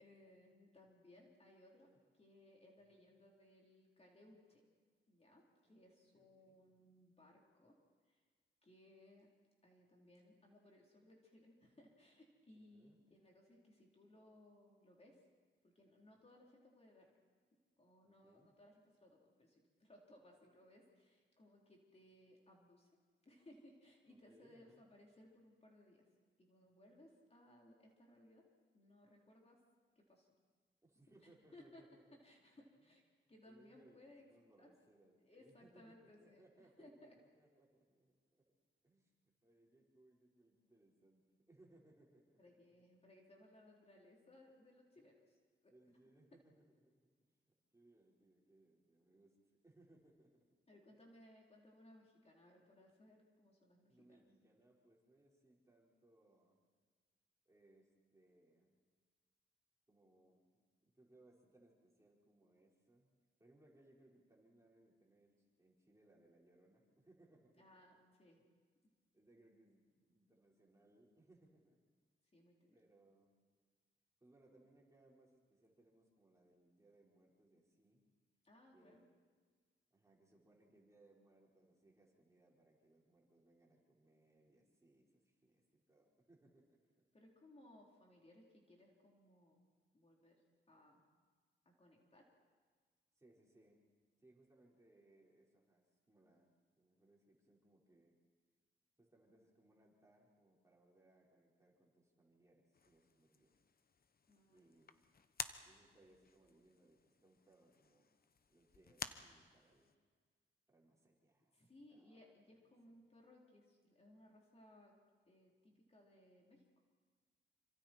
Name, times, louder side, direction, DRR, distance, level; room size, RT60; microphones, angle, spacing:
voice 1, 0.0-4.6 5.1-7.8 8.1-8.2 8.6-9.3 9.6-15.2 15.6-17.1 17.8-22.9 23.2-26.1 26.4-28.4 28.7-29.6 30.0-30.3 31.5-31.8 32.1-33.0 33.3-34.2 34.6-34.7 35.2-37.2 42.4-45.7 50.7-54.2 67.5-68.4 72.3-72.8 78.4-79.0 87.1-89.6 89.9-91.0 91.7-92.3 104.3-104.7 111.5-115.0 115.3-116.6, left 1 dB, 30° left, -1 dB, 4.0 m, -64 dB
voice 2, 5.6-6.7 12.5-13.0 18.0-18.5 24.1-24.8 30.8-32.2 33.5-38.1 38.8-39.1 39.4-42.5 45.7-46.5 46.8-46.9 47.2-47.3 47.7-49.3 49.6-50.5 53.9-56.6 57.4-58.7 59.9-60.5 60.8-63.1 63.4-68.0 69.1-71.8 72.7-73.4 74.2-78.0 78.7-79.1 79.9-86.8 93.1-93.8 94.2-98.1 99.0-103.5 104.5-105.1 105.6-108.0 108.5-109.9 110.7-111.5 111.9-112.7, right 2 dB, 15° right, -3 dB, 5.1 m, -70 dB
sound 1, 102.7-110.0, left 5 dB, 50° left, 1.1 m, -52 dB
27.0 x 25.5 x 4.6 m, 1.5 s
cardioid pair, 95°, 20 cm